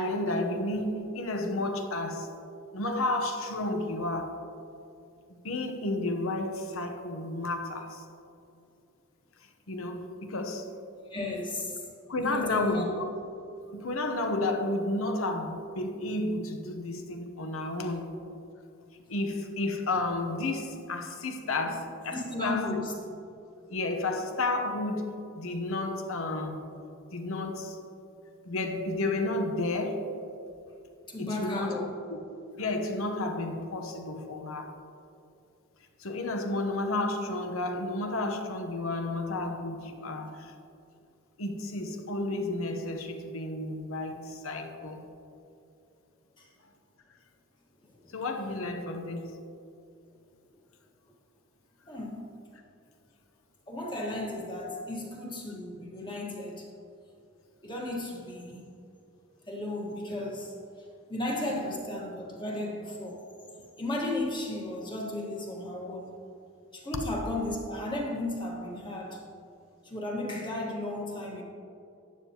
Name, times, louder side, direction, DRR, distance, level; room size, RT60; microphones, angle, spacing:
voice 1, 0.0-2.3 2.7-4.4 5.4-8.0 9.7-10.7 12.1-12.9 13.7-18.1 19.1-22.7 23.7-26.6 27.1-27.8 28.5-30.1 31.2-31.8 32.1-32.2 32.6-34.7 36.0-40.5 41.4-45.0 48.1-49.4, left 2 dB, 70° left, 5 dB, 0.9 m, -31 dB
voice 2, 11.1-11.9 12.2-12.9 22.1-22.9 31.1-31.9 46.4-46.5 48.0-48.1 51.9-52.3 53.7-56.7 57.6-58.7 59.5-60.6 61.1-63.2 63.8-66.2 66.7-69.3 69.8-71.4, left 2 dB, 20° left, -2 dB, 1.5 m, -34 dB
11.5 x 9.1 x 2.9 m, 2.6 s
head